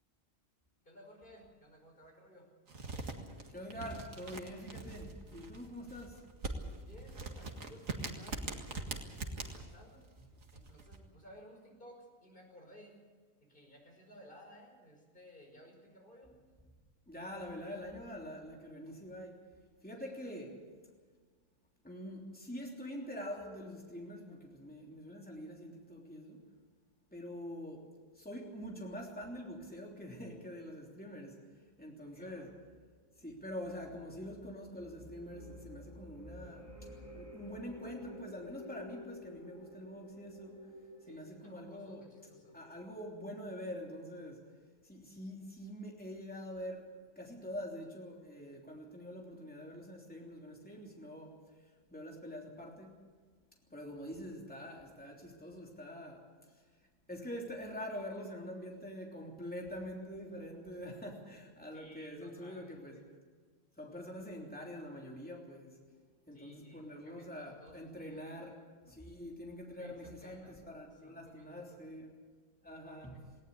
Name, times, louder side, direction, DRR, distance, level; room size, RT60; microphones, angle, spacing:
voice 1, 0.8-2.5 6.8-10.1 10.5-13.0 13.4-16.3 20.0-20.4 32.0-32.5 41.0-42.6 61.7-63.1 66.3-68.6 69.8-70.6 70.9-71.8 73.1-73.2, equal, 40° left, 1 dB, 5.4 m, -58 dB
sound 1, 2.7-11.0, right 3 dB, 85° right, 2.3 m, -43 dB
voice 2, 3.5-6.2 17.1-19.4 19.8-20.6 21.8-26.4 27.1-27.9 28.1-31.4 31.8-32.5 33.2-36.6 37.1-40.6 41.1-42.0 42.5-44.4 44.8-51.3 51.9-53.0 53.7-56.3 57.1-63.0 63.8-65.8 66.3-68.5 68.9-72.1 72.6-73.2, equal, 5° left, -1 dB, 3.2 m, -45 dB
sound 2, 32.3-42.7, left 1 dB, 25° left, 5.0 m, -53 dB
19.5 x 18.0 x 8.4 m, 1.5 s
omnidirectional pair, 1.4 m